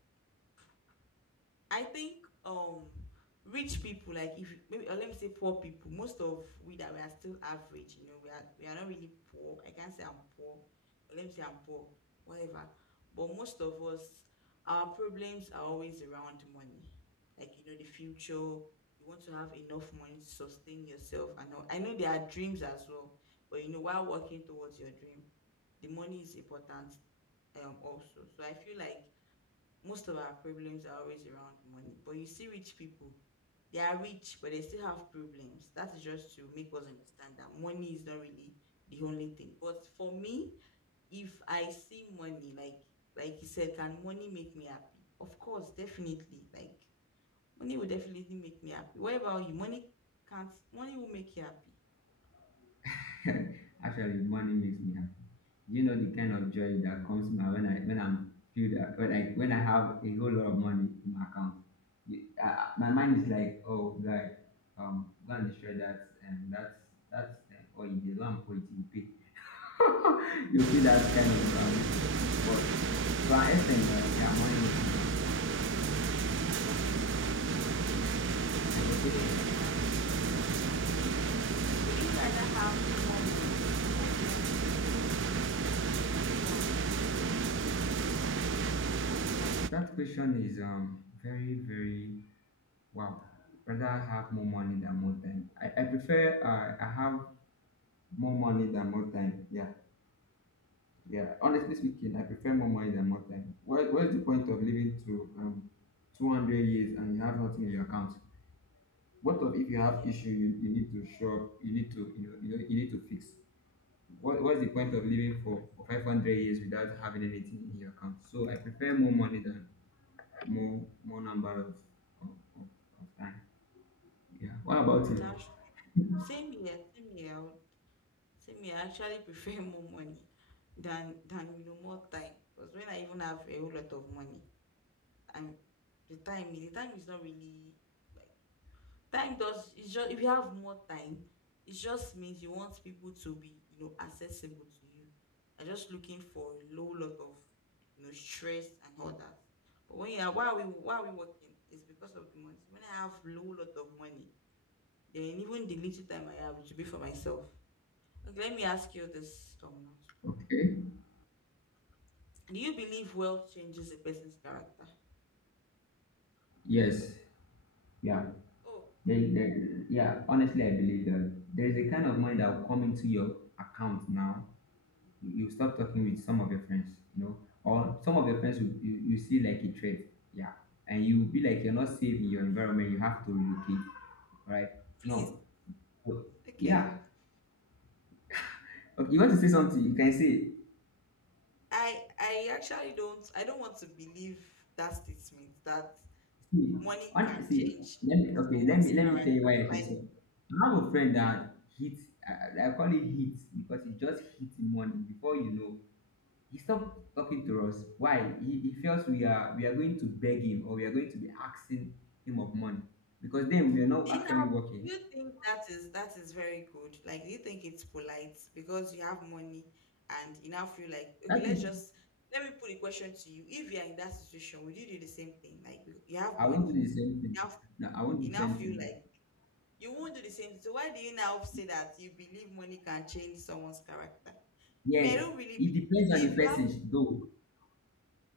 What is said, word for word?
I think um rich people, like if maybe, or let me say poor people, most of we that we are still average, you know, we are we are not really poor. I can't say I'm poor. Let me say I'm poor, whatever. But most of us, our problems are always around money. Like, you know, the future, you want to have enough money to sustain yourself and all. I know there are dreams as well, but you know, while working towards your dream, the money is important um also. So I feel like most of our problems are always around money. But you see rich people, they are rich, but they still have problems. That is just to make us understand that money is not really the only thing. But for me, if I see money, like like you said, can money make me happy? Of course, definitely. Like money will definitely make me happy. What about you? Money can't money will make you happy. Actually, money makes me happy. You know the kind of joy that comes to my when I when I'm feel that when I when I have a whole lot of money in my account. You- Uh, my mind is like, oh guy, um, go and destroy that, and that's that's uh, oh, you don't put it, you pay. You feel that kind of um, but to an extent, uh, yeah, money makes me happy. Would you rather have money or less money? Which one? That question is um very very wow. Rather have more money than more time. I, I prefer uh, I have more money than more time. Yeah, yeah. Honestly speaking, I prefer more money than more time. What What's the point of living to um two hundred years and you have nothing in your account? What of if you have issue you, you need to shop, you need to you know you know you need to fix? What What's the point of living for, for five hundred years without having anything in your account? So I prefer more money than more more number of of, of, of time. Yeah. What about you? That's same here, same here. I would same here. I actually prefer more money than than you know more time. Because when I even have a whole lot of money, I'm the time the time is not really like time does it's just if you have more time, it just means you want people to be, you know, accessible to you. You're just looking for a low lot of you know stress and all that. But when you are why are we why are we working? It's because of the money. When I have low lot of money, then even the little time I have it should be for myself. Okay, let me ask you this, um, last one. Okay. Do you believe wealth changes a person's character? Yes. Yeah. Oh, There, there, yeah. Honestly, I believe that there is a kind of money that will come into your account now. You, you stop talking with some of your friends, you know, or some of your friends will, you, you see like a threat. Yeah. And you be like you're not safe in your environment. You have to relocate. Right? please. No. Yeah. Okay. Okay. You want to say something? You can say. I I actually don't I don't want to believe that statement that See, money can honestly, change let me okay. Let someone's me let me tell you why character. I feel Like so. I have a friend that hit. I, I call it hit because he just hit in money. Before you know, he stopped talking to us. Why? He, he feels we are we are going to beg him or we are going to be asking him of money because then we are not do you actually now do working. you think that is that is very good? Like do you think it's polite because you have money and you now feel like okay, That let's is, just let me put a question to you. If you're in that situation, would you do the same thing? Like you you have I won't do money, the same you thing. now No, I won't do you the now same feel like thing. you won't do the same thing. So why do you now say that you believe money can change someone's character? Me, I Yes, don't really it depends on believe the you have person though.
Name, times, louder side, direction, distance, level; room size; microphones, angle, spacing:
voice 1, 1.7-2.1 2.4-3.0 3.4-10.6 11.1-11.8 12.3-12.7 13.1-14.1 14.6-16.9 17.4-18.6 19.0-23.1 23.5-25.2 25.8-26.9 27.5-29.0 29.8-33.1 33.7-38.5 38.9-40.5 41.1-42.7 43.2-46.7 47.6-49.8 50.3-51.5 77.4-77.5 78.9-80.3 80.9-81.4 81.8-84.5 84.9-85.1 86.4-86.7 109.9-110.2 114.8-115.1 125.2-125.4 126.3-127.6 128.5-130.2 130.8-134.4 135.3-135.5 136.1-137.7 139.1-141.2 141.7-145.1 145.6-147.3 148.0-149.3 149.9-154.2 155.1-157.4 158.2-160.0 162.5-164.9 168.6-168.8 185.0-185.3 186.6-186.8 191.7-195.9 196.8-197.9 198.5-199.8 214.1-214.5 214.8-219.6 220.1-221.7 222.3-226.7 227.3-227.5 228.2-229.0 229.8-234.3 235.0-236.6, left 2 dB, 85° left, 3.2 m, -41 dB
voice 2, 52.8-55.3 55.7-61.6 62.1-64.4 64.8-66.8 67.1-72.2 72.4-75.2 75.6-75.7 78.7-79.5 89.4-92.3 92.9-97.4 98.1-99.8 101.1-105.7 106.1-108.2 109.2-113.4 114.1-119.7 120.3-121.7 122.2-122.7 123.2-123.4 124.4-125.5 125.9-126.3 160.2-161.0 166.6-167.3 168.0-168.5 169.0-174.6 175.2-180.1 180.3-180.6 180.9-185.4 186.0-187.0 188.3-190.6 196.5-196.9 197.1-200.1 200.5-205.8 206.5-212.0 212.3-212.9 213.2-214.8 221.3-221.7 226.4-227.4 227.8-228.9 234.8-235.2 235.6-237.3, left 3 dB, 70° left, 0.8 m, -32 dB
sound 1, 70.6-89.7, right 4 dB, 60° right, 0.8 m, -32 dB
17.0 x 10.5 x 4.4 m
head